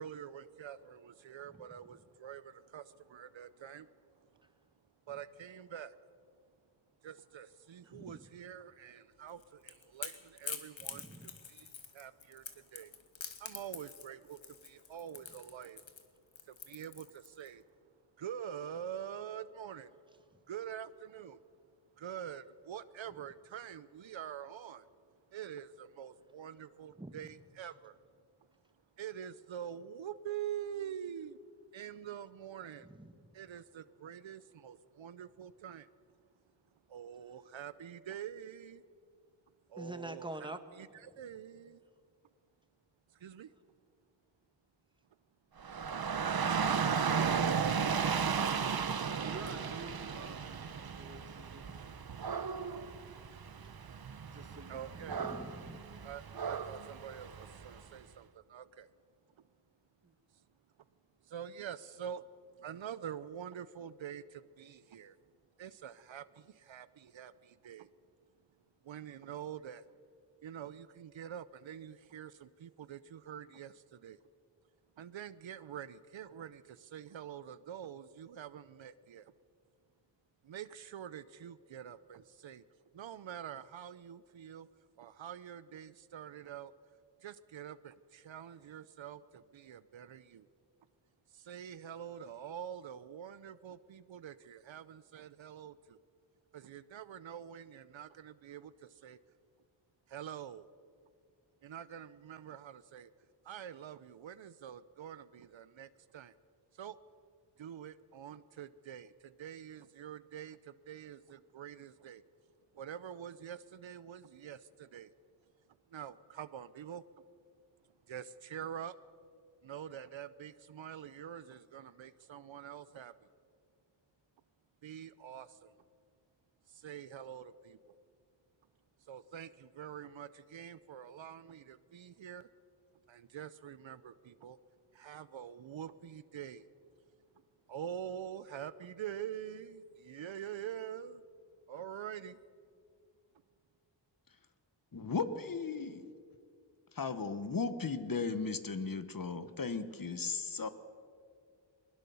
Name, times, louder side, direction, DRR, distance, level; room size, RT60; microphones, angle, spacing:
voice 1, 0.0-3.9 5.1-6.0 7.0-11.0 11.5-12.9 13.4-15.8 16.5-17.6 18.2-20.0 20.5-21.4 22.0-24.9 25.3-28.0 29.0-31.4 31.7-32.9 33.3-35.9 36.9-38.8 39.7-41.8 43.2-43.5 54.7-55.2 56.0-58.9 61.2-62.3 62.6-65.2 65.6-67.9 68.8-69.9 70.4-74.2 75.0-79.3 80.4-82.6 82.9-84.7 85.0-86.7 87.2-90.5 91.3-96.0 96.5-99.2 100.1-100.7 101.6-103.1 103.4-106.3 106.8-107.0 107.6-112.2 112.7-115.1 115.9-117.0 118.1-119.0 119.6-123.1 124.8-125.7 126.7-127.9 129.1-132.5 133.1-134.6 134.9-136.7 137.7-141.2 141.7-142.4, right 9 dB, 85° right, 15 dB, 0.7 m, -46 dB
voice 2, 7.8-8.2 10.9-11.3 27.0-27.3 32.8-33.3 39.8-40.6 54.9-56.1, right 1 dB, 10° right, 9 dB, 1.4 m, -46 dB
Crackle / Crack, 9.3-17.5, left 6 dB, 90° left, 1.8 m, -46 dB
Dog / Rain, 45.6-57.8, right 6 dB, 55° right, 1.0 m, -35 dB
voice 3, 49.2-51.7 54.3-55.0 60.0-60.2, right 2 dB, 35° right, 7 dB, 1.9 m, -49 dB
voice 4, 144.9-146.0 146.9-150.7, left 4 dB, 50° left, 11 dB, 1.2 m, -36 dB
21.0 x 20.5 x 7.0 m, 2.3 s
wide cardioid pair, 90°, 45 cm